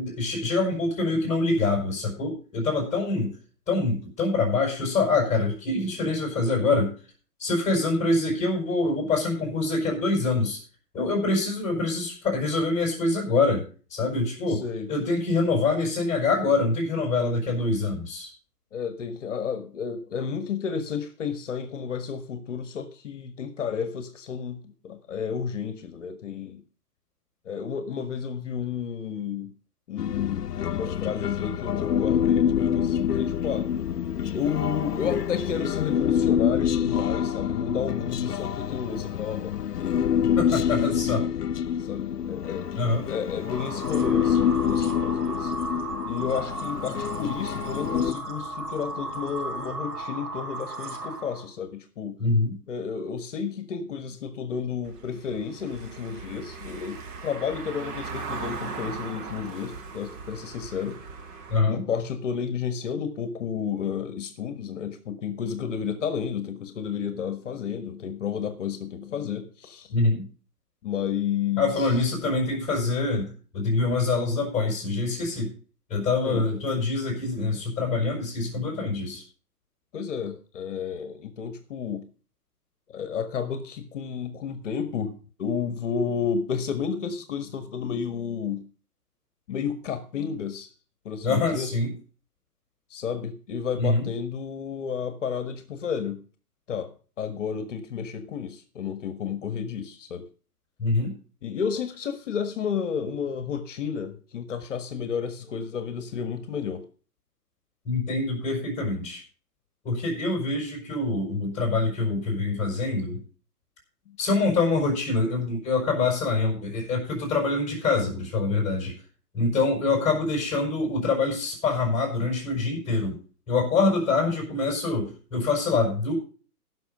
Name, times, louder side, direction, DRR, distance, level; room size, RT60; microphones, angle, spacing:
voice 1, 0.0-3.3 3.7-6.9 7.4-10.6 10.9-18.3 40.4-41.3 42.7-43.1 52.2-52.5 61.5-61.8 69.9-70.3 71.6-75.5 75.9-79.2 91.2-91.9 93.8-94.1 100.8-101.1 107.8-109.2 109.8-113.2 114.2-119.0 119.3-123.2 123.5-126.1, left 3 dB, 15° left, 0 dB, 5.5 m, -25 dB
voice 2, 14.5-14.9 18.7-26.6 27.4-29.5 29.9-33.7 34.3-39.5 41.8-45.5 46.1-52.2 52.7-61.0 61.7-69.9 70.8-71.9 76.2-76.5 79.9-82.1 82.9-88.6 89.5-90.7 91.0-91.7 92.9-96.2 96.7-100.3 101.4-106.8 114.1-114.2, left 7 dB, 50° left, 10 dB, 1.5 m, -32 dB
Human voice, 30.0-48.1, left 9 dB, 80° left, 0.8 m, -26 dB
sound 1, 43.4-51.5, right 2 dB, 85° right, 4.2 m, -35 dB
Car passing by / Engine, 54.8-61.6, right 4 dB, 20° right, 1.2 m, -39 dB
16.0 x 6.5 x 5.4 m, 0.39 s
hypercardioid pair, 145°, 47 cm